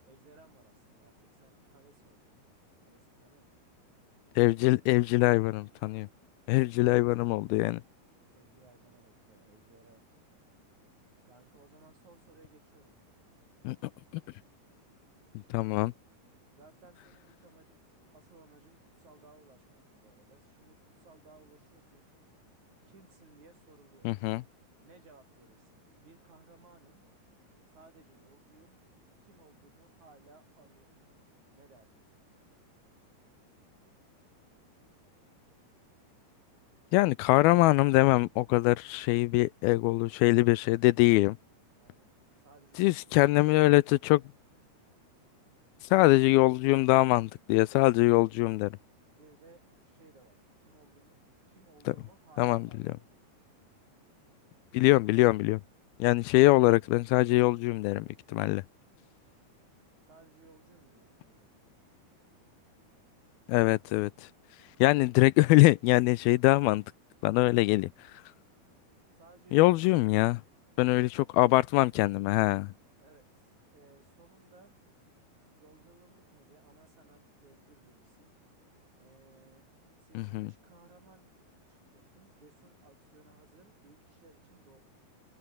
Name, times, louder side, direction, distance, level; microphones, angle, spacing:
voice 1, 0.0-2.3 2.8-3.5 5.8-6.2 8.2-10.0 11.2-13.0 16.5-17.7 18.1-22.1 22.9-24.1 24.8-27.0 27.7-28.8 29.2-31.0 31.5-32.0 41.8-42.1 42.4-43.3 49.1-51.2 51.5-53.3 60.0-61.5 66.3-66.4 69.2-70.3 70.8-71.1 73.0-74.9 75.5-78.3 79.0-79.6 80.0-81.3 81.7-84.8, right 3 dB, 45° right, 8.0 m, -60 dB
voice 2, 4.4-6.1 6.5-7.8 13.6-13.8 15.5-15.9 24.1-24.4 36.9-41.4 42.8-44.2 45.8-48.8 52.4-52.7 54.7-55.6 56.0-58.6 63.5-64.3 64.8-66.8 67.2-68.2 69.5-70.4 70.8-72.7 80.2-80.5, left 20 dB, 80° left, 2.3 m, -23 dB
omnidirectional pair, 4.7 m